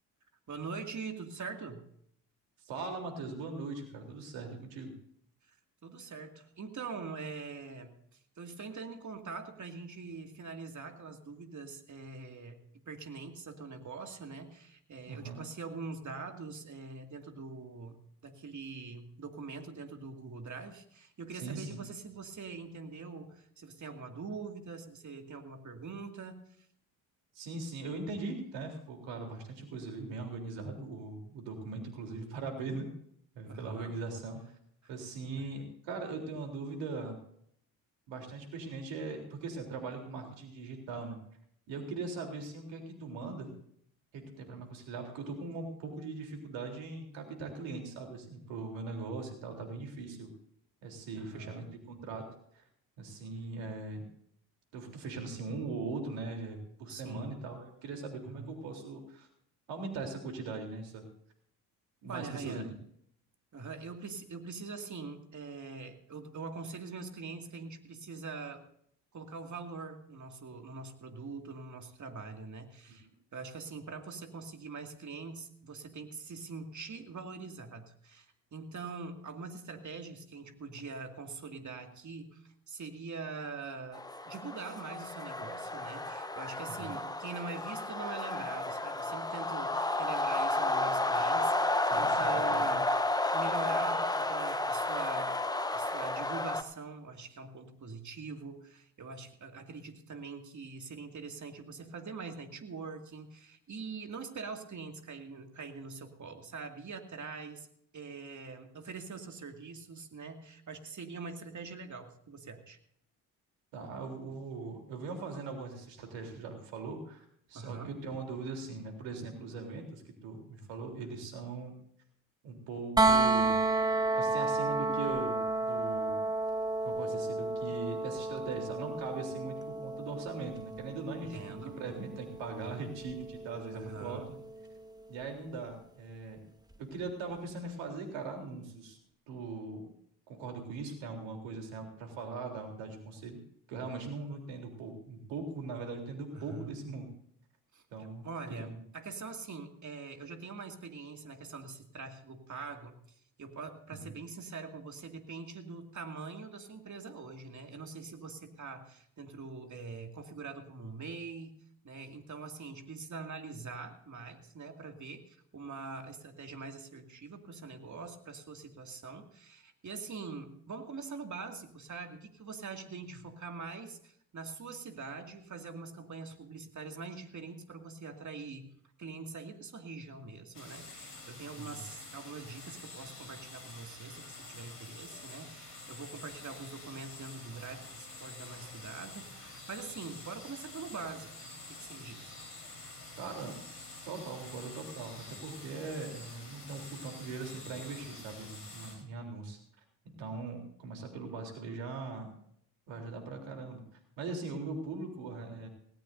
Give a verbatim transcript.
Boa noite, tudo certo? Fala, Matheus. Boa noite, cara. Tudo certo e contigo? Tudo certo. Então, é, eu estou entrando em contato para a gente finalizar aquelas dúvidas é, pertinentes ao teu negócio, né? É, eu te Aham. passei alguns dados é, dentro do, daquele documento dentro do Google Drive. E eu queria Sim, saber de você sim. se você entendeu, se você tem alguma dúvida, se você tem alguma pergunta. Sim, sim. Eu entendi, né? Ficou claro bastante coisa ali, bem organizado o, o documento, inclusive. Parabéns, né? É, pela Aham. organização. Assim, cara, eu tenho uma dúvida bastante pertinente, é porque assim, eu trabalho com marketing digital, né? E eu queria saber assim, o que é que tu manda, o que é que tu tem para me aconselhar, porque eu tô com um pouco de dificuldade em captar clientes, sabe, assim, pro meu negócio e tal, tá bem difícil esse fechamento de Aham. contrato. Assim, é, eu tô fechando assim um ou outro, né, por semana e tal. Eu Sim. queria saber como é que eu posso aumentar essa quantidade, né, essa, mais Olha, pessoas Ryan. ali. Aham, Eu, preci- eu preciso, assim, é, eu, eu aconselho os meus clientes que a gente precisa colocar o valor no nosso, no nosso produto, no nosso trabalho, né? Eu acho que, assim, para você conseguir mais clientes, você tem que se sentir valorizado. Então, algumas estratégias que a gente podia consolidar aqui seria divulgar mais o seu negócio, né? Eu acho que, assim, quem não é visto não é lembrado, sabe? Eu sempre tento relembrar isso nos meus clientes. Sim, sim. Então, melhorar o- a sua, a sua divulgação, eu acho que é um ponto positivo. Eu acho, acredito também que seria interessante você fazer mais networking e não esperar os clientes caírem, caírem no seu colo, sabe? Ir atrás, é, oferecer os seus serviços, né? Eu acho que seria uma estratégia legal. O que você acha? Tá, o, eu venho fazendo algumas dessas estratégias que já tu falou, só que eu tenho Aham. uma dúvida assim, né? Por exemplo, os eventos que tu me falou, eles são um pouco assim acima do que eu, do, como eu posso dizer, assim, do que essa estratégia, sabe? Não cabe assim muito por conta do orçamento, né? Querendo ou não, a gente tem que ir Entendo. para evento, tem que pagar ticket e tal, às vezes é muito alto, né? Aham. E aí não dá. É, eu queria, tava pensando em fazer, cara, anúncios. Tu concorda com isso? Tem alguma coisa assim para falar, dar, dar de conselho? Porque eu realmente não, não entendo um pouco, um pouco, na verdade, eu entendo um pouco desse mundo. Então, Olha, queria. a questão assim, é, eu já tenho uma experiência na questão desse tráfego pago. Eu, para ser bem Uhum. sincero com você, depende do tamanho da sua empresa hoje, né? Eu não sei se você está dentro, é, configurado como um M E I, né? Então, assim, a gente precisa analisar mais, né, para ver uma estratégia mais assertiva para o seu negócio, para a sua situação. E assim, vamos começar no básico, sabe? O que que você acha de a gente focar mais na sua cidade, fazer algumas campanhas publicitárias mais diferentes para você atrair clientes aí da sua região mesmo, né? Eu tenho algumas, algumas dicas que eu posso compartilhar com você, se você tiver interesse, né? Eu vou compartilhar alguns documentos dentro do Drive que você pode dar uma estudada. Mas assim, bora começar pelo básico. O que que você me diz? Cara, total, fora total. Até porque é, não tem um tanto dinheiro assim para investir, sabe, em, em anúncio. Então, começar pelo básico ali já vai ajudar pra caramba. Mas assim, o meu público, é,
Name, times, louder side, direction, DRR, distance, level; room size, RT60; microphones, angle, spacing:
voice 1, 0.5-1.8 5.5-5.6 5.8-7.9 8.4-12.6 12.9-26.4 33.5-34.0 35.4-35.6 51.1-51.7 56.9-57.4 58.2-58.5 62.1-62.7 63.5-68.7 69.1-73.1 73.3-92.9 93.3-95.5 95.7-107.7 107.9-112.8 117.5-117.9 131.2-131.8 133.7-134.3 146.3-146.8 147.7-147.8 148.2-153.0 153.4-178.7 179.0-191.3 191.7-192.4, right 4 dB, 40° right, 5 dB, 2.4 m, -44 dB
voice 2, 2.6-5.0 15.0-15.4 21.4-21.8 27.4-32.9 33.4-34.4 34.9-37.2 38.1-41.2 41.7-43.5 44.1-50.3 50.8-52.3 52.5-52.6 53.0-54.0 54.7-59.3 59.7-61.1 62.0-62.6 72.9-73.1 86.7-86.9 91.9-92.6 113.7-121.7 122.4-123.6 124.2-126.2 126.8-131.4 131.6-134.4 135.1-136.4 136.8-139.0 139.3-139.9 140.3-143.4 143.7-147.1 147.9-148.8 153.9-154.1 181.6-181.8 193.2-193.6 194.1-199.6 200.2-202.3 202.9-203.8 204.2-205.7, right 4 dB, 70° right, 3 dB, 3.7 m, -40 dB
sound 1, 83.9-96.6, left 2 dB, 10° left, 1.2 m, -31 dB
sound 2, 123.0-134.8 136.7-136.8, right 2 dB, 10° right, 1.8 m, -32 dB
sound 3, 180.5-198.9, left 2 dB, 90° left, 4.2 m, -48 dB
18.5 x 18.0 x 2.7 m, 0.67 s
hypercardioid pair, 50°, 47 cm